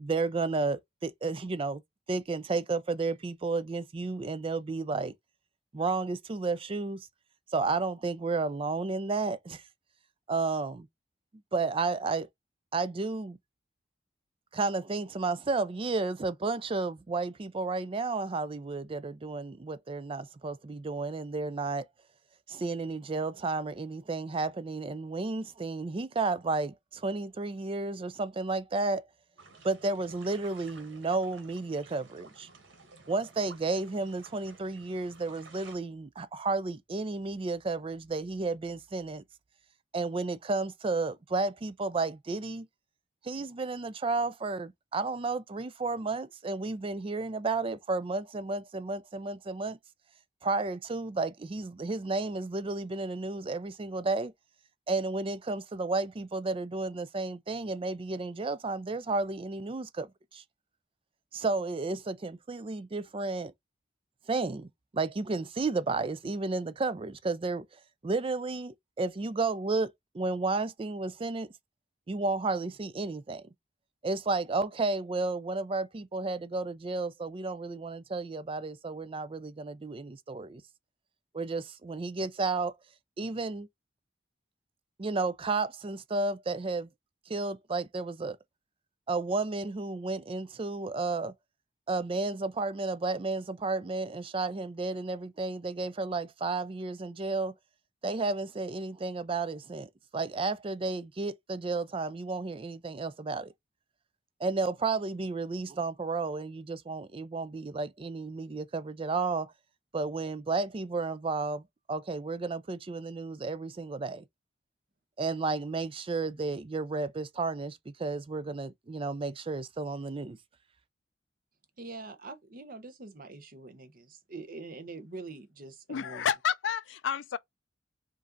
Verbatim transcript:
they're gonna, th- uh, you know, thick and take up for their people against you, and they'll be like, wrong is two left shoes. So I don't think we're alone in that. um, but I, I, I do kind of think to myself, yeah, it's a bunch of white people right now in Hollywood that are doing what they're not supposed to be doing, and they're not seeing any jail time or anything happening. And Weinstein, he got like twenty-three years or something like that, but there was literally no media coverage. Once they gave him the twenty-three years, there was literally hardly any media coverage that he had been sentenced. And when it comes to Black people like Diddy, he's been in the trial for, I don't know, three, four months, and we've been hearing about it for months and months and months and months and months prior to. Like, he's his name has literally been in the news every single day. And when it comes to the white people that are doing the same thing and maybe getting jail time, there's hardly any news coverage. So it's a completely different thing. Like, you can see the bias even in the coverage, because they're literally, if you go look when Weinstein was sentenced, you won't hardly see anything. It's like, okay, well, one of our people had to go to jail, so we don't really want to tell you about it, so we're not really going to do any stories. We're just, when he gets out, even, you know, cops and stuff that have killed, like there was a, a woman who went into a, a man's apartment, a Black man's apartment, and shot him dead and everything. They gave her like five years in jail. They haven't said anything about it since. Like, after they get the jail time, you won't hear anything else about it. And they'll probably be released on parole, and you just won't, it won't be like any media coverage at all. But when Black people are involved, okay, we're going to put you in the news every single day and like make sure that your rep is tarnished, because we're going to, you know, make sure it's still on the news. Yeah, I, you know, this is my issue with niggas, it, and it really just annoys me. I'm sorry.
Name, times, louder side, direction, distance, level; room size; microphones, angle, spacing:
voice 1, 0.0-1.8 2.1-5.1 5.7-7.1 7.5-9.6 10.3-10.9 11.5-12.3 12.7-13.4 14.5-21.9 22.5-29.1 29.6-32.5 33.1-39.2 39.9-42.7 43.2-49.8 50.4-54.3 54.9-60.4 61.3-63.5 64.3-64.7 64.9-67.6 68.0-71.5 72.1-73.5 74.0-80.6 81.3-82.8 83.2-83.7 85.0-86.9 87.3-88.4 89.1-91.3 91.9-97.5 98.0-103.5 104.4-109.5 109.9-114.2 115.2-120.4, right 3 dB, 30° right, 0.4 m, -32 dB
sound 1, 29.4-35.8, right 4 dB, 85° right, 1.5 m, -54 dB
voice 2, 121.8-126.3, right 3 dB, 50° right, 0.9 m, -44 dB
voice 3, 125.9-127.4, left 8 dB, 80° left, 0.4 m, -30 dB
5.2 x 2.6 x 3.8 m
head